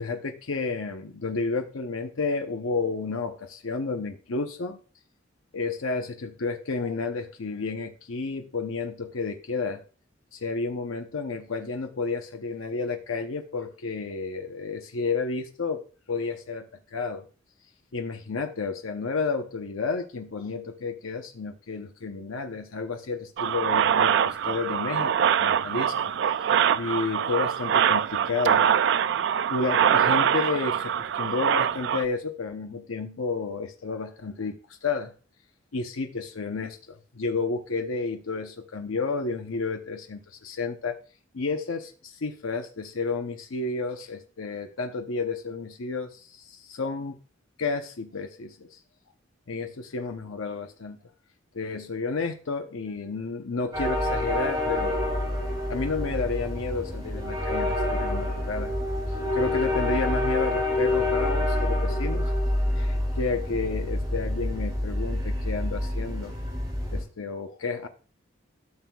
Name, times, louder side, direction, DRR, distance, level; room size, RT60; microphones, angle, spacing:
voice 1, 0.0-4.8 5.5-9.8 10.3-15.8 16.1-17.2 17.9-26.1 26.8-28.8 29.5-34.5 34.8-35.1 35.7-41.0 41.3-47.2 47.6-48.8 49.5-51.0 51.5-55.0 55.7-58.7 59.3-62.3 62.8-66.4 66.9-67.9, left 4 dB, 80° left, 5 dB, 0.7 m, -31 dB
sound 1, 23.4-32.0, right 8 dB, 55° right, 0.3 m, -24 dB
sound 2, 53.7-67.0, left 1 dB, 20° right, 3.0 m, -27 dB
13.0 x 6.2 x 2.3 m, 0.38 s
head